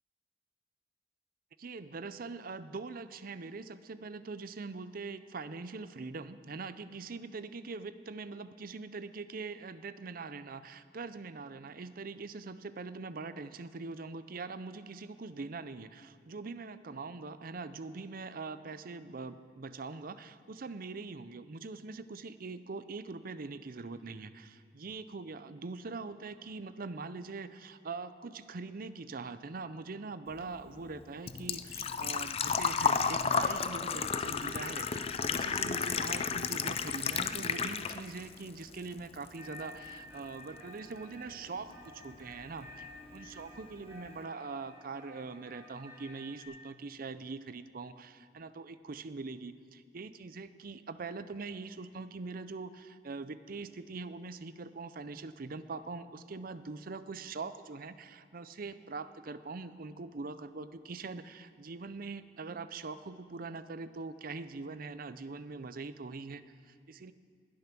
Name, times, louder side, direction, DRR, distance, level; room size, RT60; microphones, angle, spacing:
voice 1, 1.6-67.1, right 4 dB, 55° right, 13 dB, 0.6 m, -43 dB
Engine / Trickle dribble / Fill (with liquid), 30.3-38.3 38.6-39.6 39.9-40.0 41.9-42.0 42.1-42.5 42.9-43.0 43.2-43.3, left 6 dB, 35° left, 0.5 m, -32 dB
sound 1, 39.4-46.4, left 1 dB, 15° right, 4.3 m, -52 dB
20.0 x 8.7 x 6.1 m, 2.1 s
head